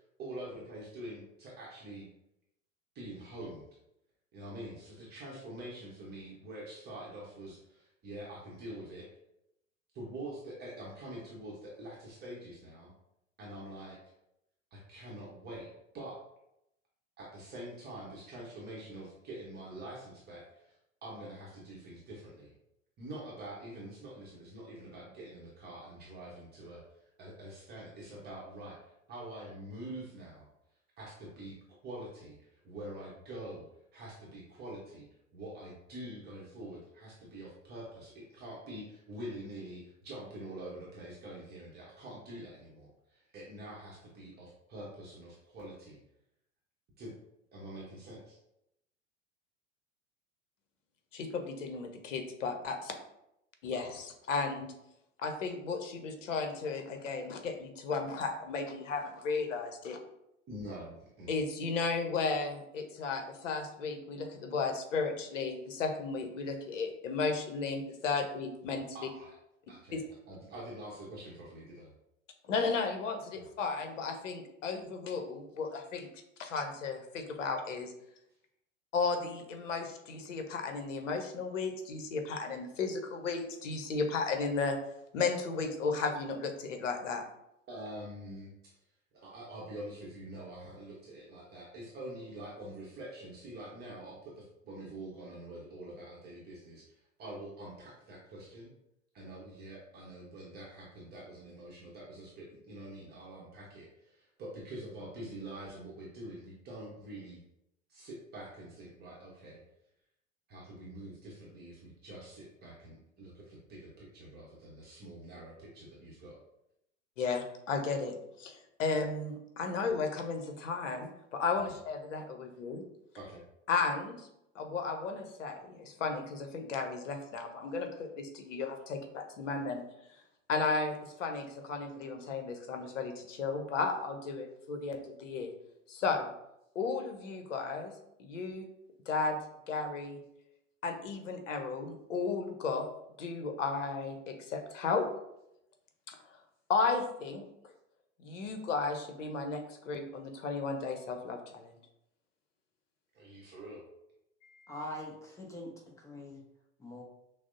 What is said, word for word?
all over the place doing to actually being honed. You know what I mean? So the transformation for me, where it started off was, yeah, I can deal with it. Towards the, I'm coming towards the latter stages now, and I'm like, I cannot wait. But at the same time, this transformation of getting my license back, I'm going to have to do things differently. Not about even, it's not, listen, it's not even about getting in the car and driving to a, a, a stand. It's about, right, how I move now has to be quality. Where I go has to be quality. What I do going forward has to be of purpose. It can't be willy-nilly, jumping all over the place, going here and there. I can't do that anymore. It now has to be of purpose and of quality. Did, am I making sense? She's probably dealing with the kids, but that's, yes. And I think what she was trying to, again, get you to unpack, and maybe you haven't realised it, no. is, you know, where it's like the first week we look at the word spiritually, the second week we look at it emotionally, the third week mentally. Oh, okay. I, I didn't answer the question properly, did I? No, no, no, you answered it fine, but I think overall, what I think trying to figure out is, are the emotion, do you see a pattern in the emotional weeks? Do you see a pattern in the physical weeks? Do you see a pattern in the mental weeks, or have you not looked at it like that? Um, I, I'll be honest with you, no, I haven't looked at it like that. It's only like on reflection. See, like now, I'll put the, when we've all gone on all about our daily business, I will unpack that question. And I, yeah, I know when that happened, that was an emotional, that was a split, you know what I mean? I'll unpack it. But because of our busy lives and what we're doing, we don't really sit back and think, right, okay, how can we move differently if we just sit back and look at the bigger picture rather than the small, narrow picture that you've got? Yeah, I get it. Um, I know we're coming to time, but I want to share the letter with you. Okay. And what I want to say, it's funny because I think Gary's left now, but I'm going to put this to you. You'll have to take it back to the man then. And I, it's funny because I can't even believe I'm saying this because I'm just ready to chill, but I'll do it before the end of the year. So, all of you guys, you, Dad, Gary, and even Errol, all got, do I accept help? I think you guys should be my next group on the twenty-one day self-love challenge. Are you for real? I couldn't agree more.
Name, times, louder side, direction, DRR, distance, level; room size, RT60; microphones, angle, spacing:
voice 1, 0.2-2.1 2.9-3.6 4.3-9.1 9.9-12.9 13.4-14.0 14.7-16.2 17.2-20.7 21.0-22.5 23.0-26.8 27.2-30.5 31.0-31.6 31.8-33.7 33.9-35.1 35.3-46.0 47.0-47.1 47.5-48.4 53.7-54.0 60.5-61.3 68.9-69.3 69.7-71.9 87.7-88.7 89.2-98.7 99.1-107.4 107.9-109.6 110.5-116.4 121.5-121.7 123.1-123.4 153.1-153.8, right 1 dB, 25° right, -4 dB, 0.8 m, -46 dB
voice 2, 51.1-52.9 53.6-54.7 55.2-60.0 61.3-69.1 69.9-70.0 72.5-76.1 76.4-77.9 78.9-84.8 85.1-87.2 117.2-122.8 123.7-124.2 124.5-129.8 130.5-135.5 135.9-136.3 136.7-137.9 138.2-138.7 139.1-139.4 139.7-140.2 140.8-142.9 143.2-145.0 146.1-146.2 146.7-147.4 148.2-151.7 154.4-154.7, left 4 dB, 65° left, 5 dB, 0.7 m, -34 dB
voice 3, 154.7-156.4 156.8-157.0, left 1 dB, 10° left, 0 dB, 0.5 m, -43 dB
5.9 x 2.0 x 2.5 m, 0.82 s
figure-of-eight pair, 85°, 41 cm